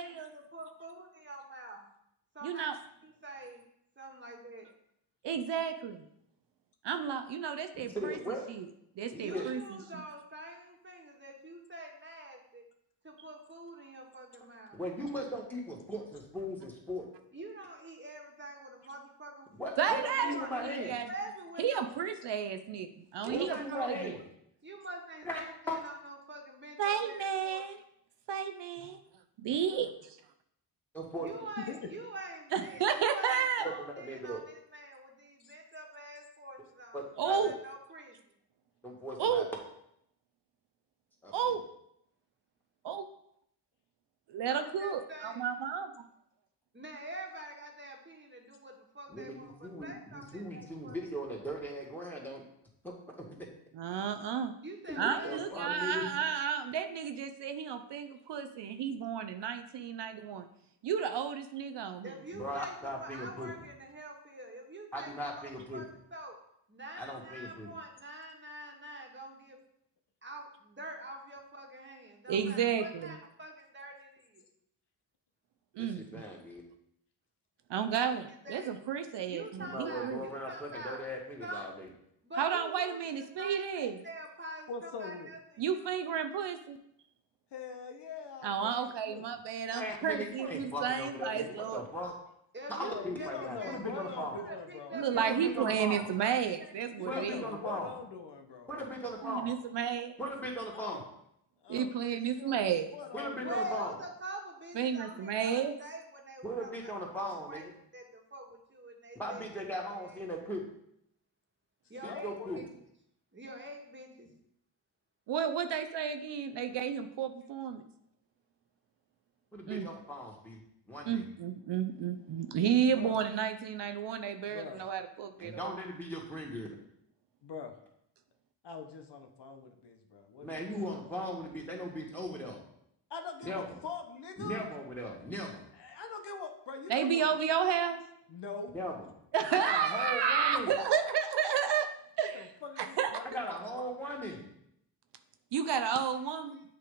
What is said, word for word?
doesn't put food in your mouth. So you know, you say something like that. Exactly. I'm like, you know, that's that prissy shit. That's that prissy shit. Those same fingers that you say nasty to put food in your fucking mouth. When you must don't eat with forks and spoons and sports. You don't eat everything with a motherfucking fork. Say that. He a prissy ass nigga. Oh, he a prissy. You must ain't sitting on no fucking bench. Say man. Say man. Bitch. You ain't, you ain't, you ain't on this man with these bent up ass forks on. Oh. No prissy. Oh. Oh. Oh. Let her cook on my mama. Now everybody got their opinion to do what the fuck they want, but that's not you see video on the dirty ass ground, don't uh-uh. You think I look, I, I, I, that nigga just said he on finger pussy and he born in nineteen ninety-one. You the oldest nigga on here. If you Bro, think I, I work in the health field, if you I do not finger pussy. I don't finger pussy. nine nine nine gonna get out dirt off your fucking hands. Don't exactly. What kind of fucking dirt it is. Mm. This is bad, dude. I don't got it. That's a prissy ass. You go around fucking dirty ass fingers all day. Hold on, wait a minute, speed in. What's up? You fingering pussy? Hell yeah. Oh, okay, my bad. I'm trying to get you same place, Lord. Look like he playing in some mags. That's what it is. Put the bitch on the phone. Playing in some mags. Put the bitch on the phone. He playing in some mags. Put the bitch on the phone. Fingering some mags. Put the bitch on the phone, nigga. My bitch that got home, she in that crib. Your eight bitches. Your eight bitches. What what they say again? They gave him poor performance. Put a bitch mm. on the phone, B. One mm, mm, mm, mm, mm. He born in nineteen ninety-one. They barely Bruh. know how to fuck that. Don't let it be your friend girl. Bro, I was just on the phone with a bitch, bro. What Man, you on the phone with a bitch. They no bitch over there. I don't give a fuck, nigga. Never over there. Never. I don't give a bro. You they be over your house? No. Never. I got a whole woman. You got an old woman?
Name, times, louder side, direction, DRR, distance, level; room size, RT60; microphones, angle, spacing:
voice 1, 0.5-1.8 2.3-2.7 3.0-3.6 4.0-4.7 9.2-12.6 13.0-14.8 17.3-19.5 20.2-20.5 20.8-21.9 23.2-24.1 24.6-27.6 31.2-38.2 44.5-45.4 46.7-51.0 54.6-55.4 62.0-65.9 66.1-66.4 66.7-69.6 70.2-74.4 78.0-78.1 78.4-78.7 79.3-81.0 81.4-81.7 82.2-85.9 92.5-96.7 103.4-106.9 107.5-107.6 107.9-109.4 110.0-110.2 111.9-112.7 113.3-114.3, right 1 dB, 25° right, 1 dB, 1.7 m, -45 dB
voice 2, 2.4-2.8 5.2-6.1 6.8-8.2 8.5-8.7 9.0-9.8 19.8-21.1 21.6-24.2 26.8-27.8 28.3-28.9 29.4-29.9 32.5-33.7 37.2-37.5 39.2-39.5 41.3-41.6 42.8-43.0 44.3-45.9 53.7-54.5 55.0-60.5 60.8-62.1 72.3-73.1 75.7-76.2 77.7-80.2 82.4-84.0 85.6-86.8 88.4-91.8 94.9-97.4 99.2-100.1 101.7-102.9 104.7-105.7 115.3-117.8 119.7-119.9 121.1-125.8 136.9-138.0 139.3-141.9 142.2-142.5 142.8-143.1 145.5-146.6, right 8 dB, 65° right, 8 dB, 0.7 m, -32 dB
voice 3, 7.8-8.5 9.1-9.4 14.7-17.1 19.5-20.9 23.3-24.2 25.2-25.4 25.7-25.8 30.9-31.4 33.6-34.4 36.9-37.0 37.3-37.4 38.8-39.4 41.2-41.6 49.1-52.4 52.8-53.5 54.9-56.1 62.3-63.5 64.9-65.8 67.0-67.7 75.8-76.6 79.6-81.9 89.7-92.1 92.7-94.4 95.1-96.1 97.0-97.9 98.7-99.5 100.2-101.1 103.1-103.9 106.4-107.7 109.2-110.6 112.0-112.6 119.5-121.3 125.4-126.7 130.4-132.6 133.4-133.6 134.4-135.6 138.7-139.1 139.5-140.7 143.2-144.4, equal, 5° left, -2 dB, 2.2 m, -39 dB
voice 4, 31.6-31.9 35.4-35.5 84.7-85.3 87.5-89.2 92.8-95.0 96.9-98.7 100.7-101.0 101.6-103.6 112.0-112.6 122.9-123.2 124.5-124.8 127.4-127.7 128.6-130.8 133.1-134.6 135.7-137.3 138.3-138.7 142.3-143.9, left 5 dB, 65° left, 5 dB, 0.9 m, -43 dB
7.7 x 3.3 x 5.0 m, 0.75 s
supercardioid pair, 55°, 45 cm